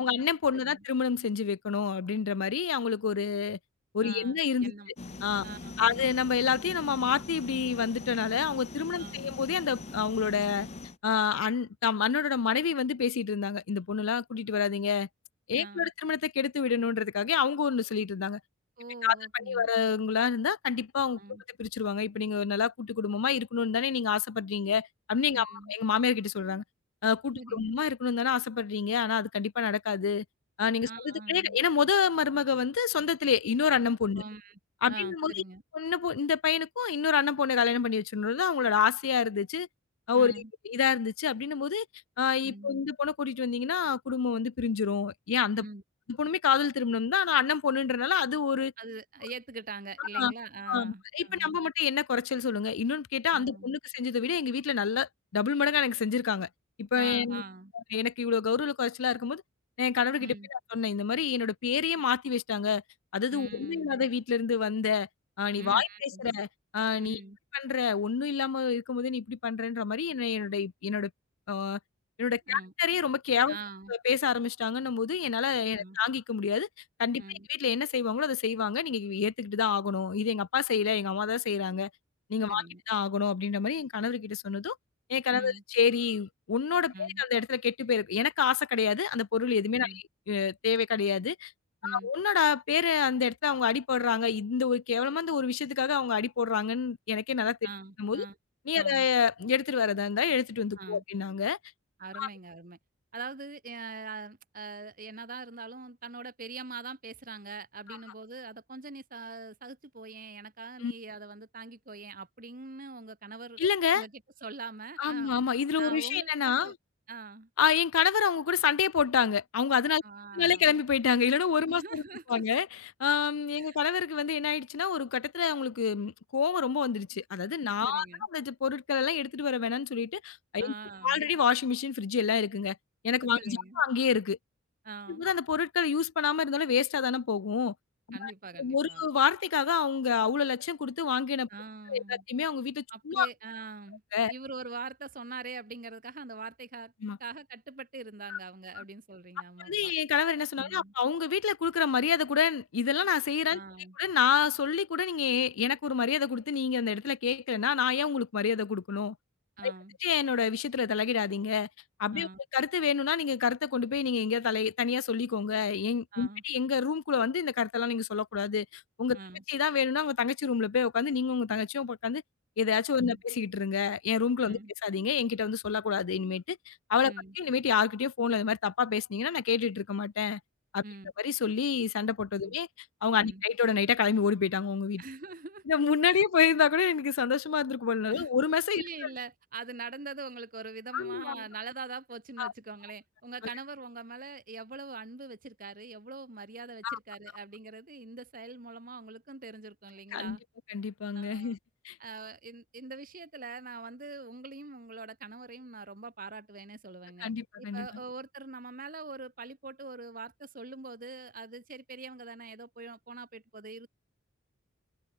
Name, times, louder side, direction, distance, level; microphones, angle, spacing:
voice 1, 0.0-3.6 3.9-4.7 5.2-5.5 5.8-10.7 11.0-15.1 15.5-18.4 19.0-21.2 21.6-26.6 27.0-30.2 30.6-34.2 34.8-35.4 35.7-39.7 40.1-40.3 40.7-41.9 42.2-45.6 46.2-48.7 50.1-50.3 50.7-56.5 56.8-57.4 57.9-59.4 59.8-62.8 63.1-65.1 65.4-66.5 66.7-67.2 67.5-71.1 71.5-71.8 72.2-73.6 73.9-76.7 77.0-77.2 77.5-81.9 82.3-84.8 85.1-91.5 91.8-97.6 98.0-98.3 98.7-101.6 102.2-102.3 110.8-110.9 113.6-114.0 115.0-116.7 117.6-120.0 120.3-122.0 122.3-128.1 128.3-130.7 131.0-132.8 133.0-134.4 135.1-137.7 138.1-138.3 138.6-141.5 141.9-143.3 144.1-144.3 147.0-147.2 148.3-148.4 148.8-148.9 149.6-153.6 154.0-159.2 159.6-159.7 160.0-161.7 162.0-162.3 162.5-169.2 169.5-172.2 172.6-180.4 180.7-180.8 181.2-182.7 183.0-185.0 185.7-189.1 190.9-191.4 192.4-192.5 196.8-197.0 200.1-200.4 200.7-201.6 201.8-201.9 207.2-207.9, left 7 dB, 90° left, 0.5 m, -28 dB
voice 2, 0.5-0.8 4.0-4.9 5.4-6.0 9.0-9.3 15.6-15.9 18.8-19.7 21.2-21.4 25.3-25.7 27.4-27.7 30.8-31.6 34.2-34.6 34.9-35.6 40.1-40.5 42.4-42.7 45.5-45.8 48.8-51.6 53.3-53.7 56.9-57.7 60.2-60.5 63.3-63.9 65.6-66.2 67.0-67.4 72.5-72.7 73.5-73.9 75.8-76.0 77.2-77.5 82.5-82.8 85.3-85.6 86.9-87.2 89.8-90.0 91.8-92.1 97.6-98.3 98.7-99.1 100.8-101.0 102.0-102.8 103.1-113.6 113.9-115.4 115.8-116.7 117.1-117.5 120.0-120.8 121.7-122.4 123.6-123.8 127.8-128.3 130.6-131.3 133.4-133.8 134.8-135.3 138.1-139.0 141.5-142.2 142.9-144.0 144.3-146.9 147.2-149.9 150.6-150.9 153.5-153.9 159.6-160.0 162.1-162.4 166.1-166.4 169.1-169.4 173.0-173.2 174.5-174.7 177.0-177.3 180.8-181.1 182.4-182.6 183.2-183.4 185.0-185.6 186.1-186.2 188.1-188.3 188.7-200.4 201.1-201.6 202.0-207.3 207.6-213.9, right 4 dB, 45° right, 1.7 m, -43 dB
sound 1, 5.0-11.0, left 2 dB, 30° left, 0.7 m, -42 dB
head